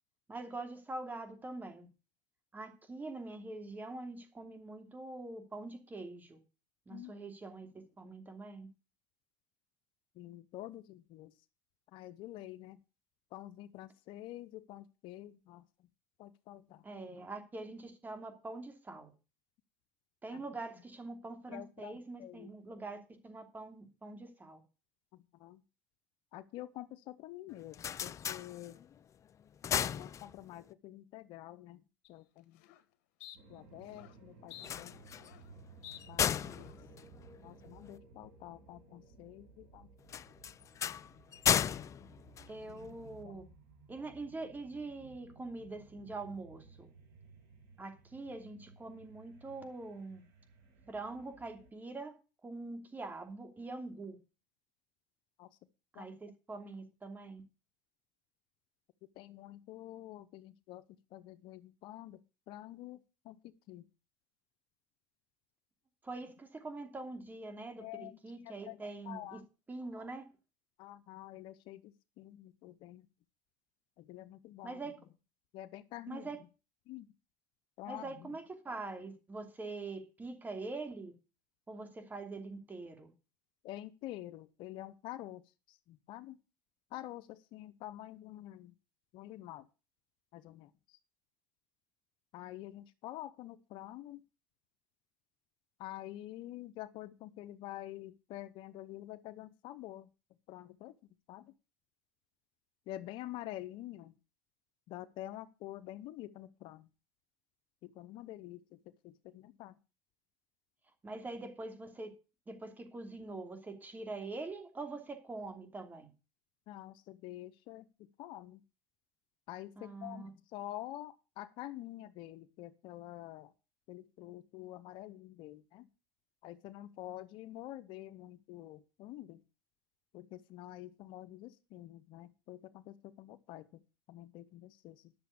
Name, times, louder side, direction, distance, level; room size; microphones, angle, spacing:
voice 1, 0.3-1.9 2.5-6.4 6.9-7.7 8.0-8.7 16.8-19.1 20.2-24.6 42.5-43.4 43.9-46.9 47.8-50.2 50.9-52.2 52.4-54.2 55.9-57.4 66.0-69.4 69.7-70.2 74.6-74.9 76.1-76.4 77.8-81.1 81.7-83.1 111.0-112.1 112.5-116.1 119.8-120.3, right 3 dB, 20° right, 2.8 m, -44 dB
voice 2, 10.1-11.3 11.9-12.8 13.3-15.6 16.2-17.2 20.3-20.4 21.5-22.5 25.1-25.6 26.3-28.8 29.8-31.8 32.1-32.6 33.5-35.1 36.1-36.8 37.4-39.9 42.7-43.0 43.2-43.5 55.4-55.5 55.9-56.1 59.2-60.9 61.1-62.2 62.5-63.0 63.2-63.9 67.8-68.2 68.4-69.4 70.8-73.1 74.0-74.8 75.5-76.3 76.9-77.1 77.8-78.3 83.6-86.4 86.9-88.7 89.1-89.7 90.3-91.0 92.3-94.2 95.8-100.1 100.5-100.9 101.3-101.5 102.9-104.1 104.9-106.9 107.8-109.7 116.7-117.9 118.2-118.6 119.5-123.5 123.9-125.9 126.4-129.4 130.1-133.8 134.1-135.1, left 14 dB, 65° left, 0.8 m, -48 dB
sound 1, 27.5-29.0 29.4-30.7 34.5-38.0 40.1-43.1, left 9 dB, 35° left, 0.5 m, -35 dB
sound 2, 32.0-32.1 32.6-32.8 33.2-33.4 33.9-34.1 34.5-35.5 35.8-36.0 36.5-36.8, left 13 dB, 80° left, 1.2 m, -51 dB
Horror Background Sound or Music, 33.3-51.7, right 4 dB, 85° right, 5.2 m, -58 dB
11.0 x 6.9 x 7.0 m
supercardioid pair, 100°, 9 cm